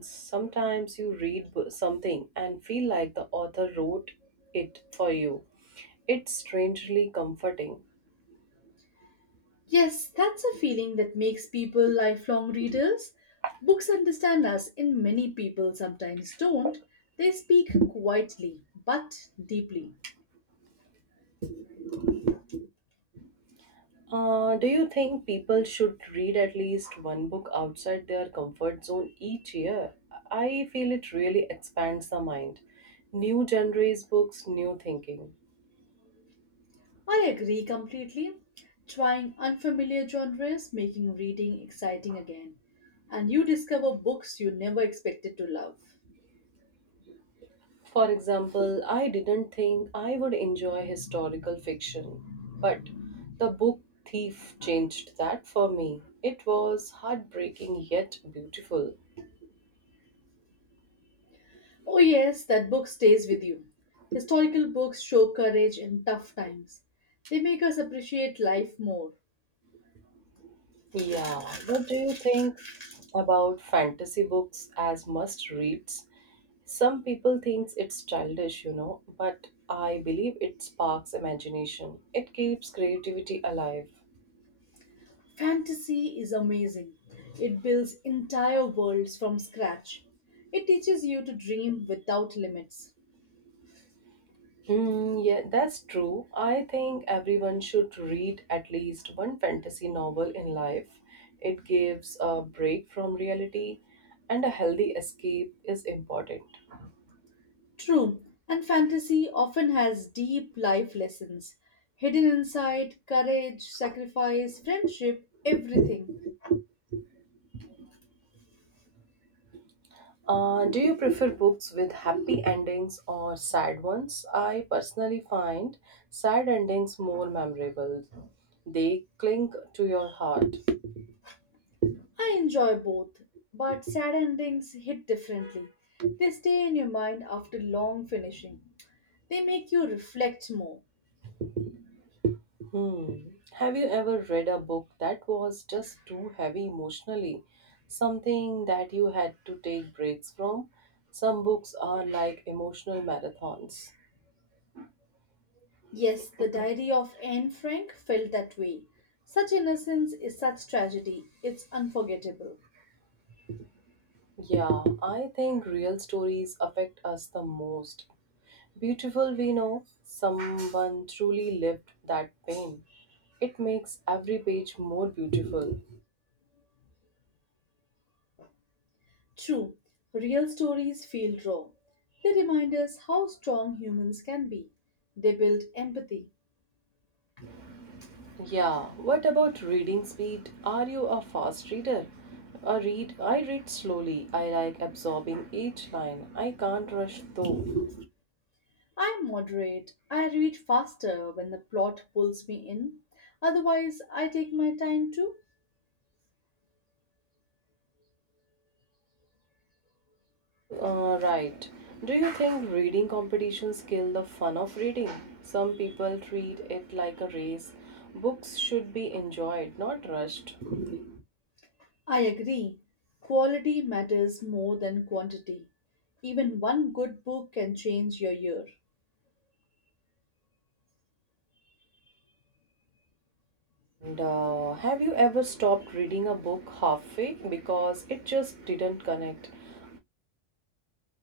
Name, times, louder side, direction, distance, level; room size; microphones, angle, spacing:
voice 1, 0.0-4.0 4.5-4.7 5.0-5.4 5.8-7.8 12.7-12.8 13.4-13.5 16.6-16.7 17.7-17.9 21.4-22.7 24.1-32.5 32.8-35.3 47.1-47.2 47.9-52.2 52.5-52.8 53.4-53.8 54.1-59.3 64.1-64.2 70.4-70.5 70.9-72.5 73.1-76.0 76.7-79.3 79.7-83.9 94.7-103.8 104.3-106.4 106.7-106.9 113.8-113.9 115.5-116.6 116.9-117.0 117.5-117.7 119.9-128.3 128.7-131.0 131.8-132.0 133.7-133.8 136.0-136.1 141.4-141.8 142.2-147.4 148.0-150.6 151.2-153.9 154.7-154.9 156.5-156.6 163.5-163.6 164.4-167.9 168.5-169.8 170.2-171.8 172.0-172.8 173.4-175.8 187.4-198.1 210.7-221.2 234.0-240.0, right 4 dB, 55° right, 0.5 m, -29 dB
voice 2, 9.7-13.1 13.6-16.8 17.2-18.6 18.9-19.9 37.1-38.4 38.9-42.5 43.1-45.7 50.8-51.4 51.9-53.4 54.6-54.7 61.9-63.6 64.1-66.7 67.3-69.1 71.1-71.8 72.1-72.2 72.6-72.9 85.4-90.0 90.5-92.7 107.8-108.2 108.5-111.5 112.0-115.2 115.4-115.8 131.2-131.3 132.2-133.1 133.5-135.7 136.2-138.6 139.3-140.8 155.9-158.8 159.4-162.6 179.4-179.7 180.1-181.7 182.2-184.7 185.2-186.3 199.0-203.0 203.4-205.4 222.1-222.8 223.2-225.6 226.2-228.7, left 4 dB, 65° left, 0.4 m, -28 dB
2.9 x 2.1 x 2.2 m
omnidirectional pair, 1.3 m